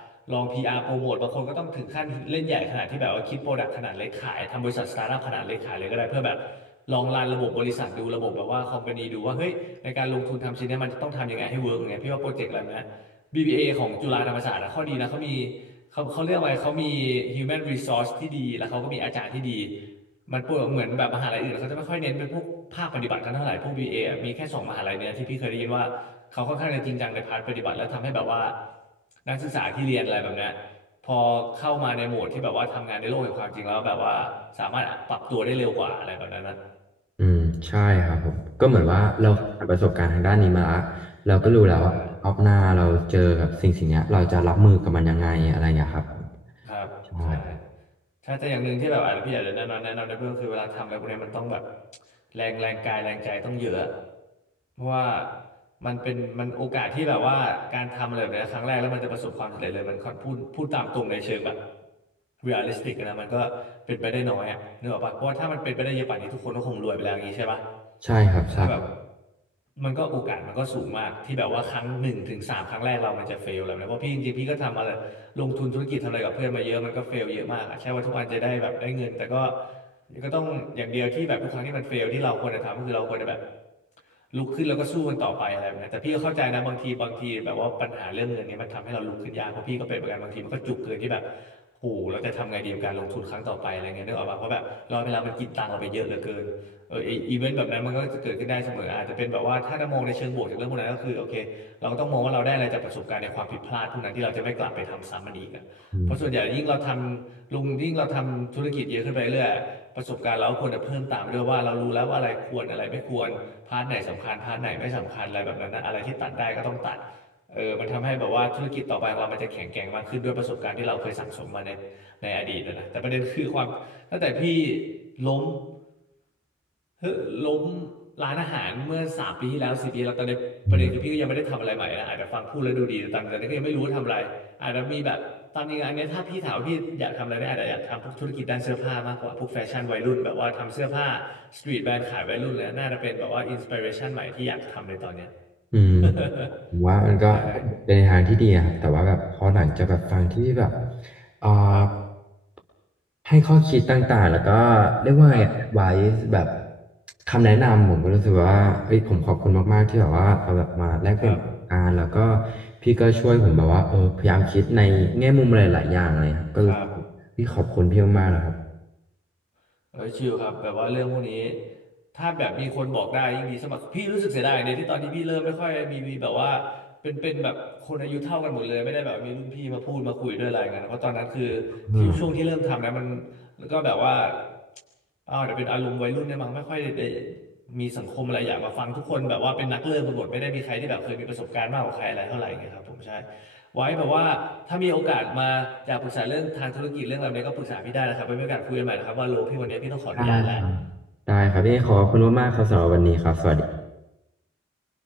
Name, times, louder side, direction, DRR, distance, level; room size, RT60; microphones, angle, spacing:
voice 1, 0.3-6.4 6.9-9.5 9.8-12.8 13.3-15.5 15.9-19.7 20.3-25.9 26.3-28.5 29.3-30.5 31.0-34.3 34.6-36.5 39.3-39.4 41.7-42.1 46.6-46.9 47.2-47.6 48.2-51.6 52.3-53.9 54.8-55.2 55.8-61.5 62.4-63.5 63.9-67.6 68.5-68.8 69.8-79.5 80.1-83.4 84.3-91.5 91.8-94.6 94.9-96.5 96.9-107.2 107.5-113.4 113.7-117.0 117.5-124.8 125.2-125.6 127.0-130.4 130.7-134.3 134.6-135.2 135.5-145.3 146.0-146.5 147.3-147.6 151.7-151.8 155.3-155.5 161.2-161.4 166.7-166.9 169.9-171.6 172.1-176.6 177.0-177.5 177.8-181.6 182.0-183.2 183.6-184.4 185.3-187.3 187.7-194.4 194.7-200.6, left 1 dB, 40° left, 3 dB, 6.2 m, -27 dB
voice 2, 37.2-41.9 42.2-46.3 47.1-47.4 68.0-68.7 105.9-106.1 130.7-130.9 145.7-146.1 146.7-150.7 151.0-151.9 153.2-156.5 157.3-161.4 161.7-166.7 167.4-168.5 181.9-182.2 200.1-200.8 201.3-203.6, equal, 5° right, 2 dB, 3.0 m, -19 dB
26.0 x 25.0 x 6.3 m, 0.86 s
head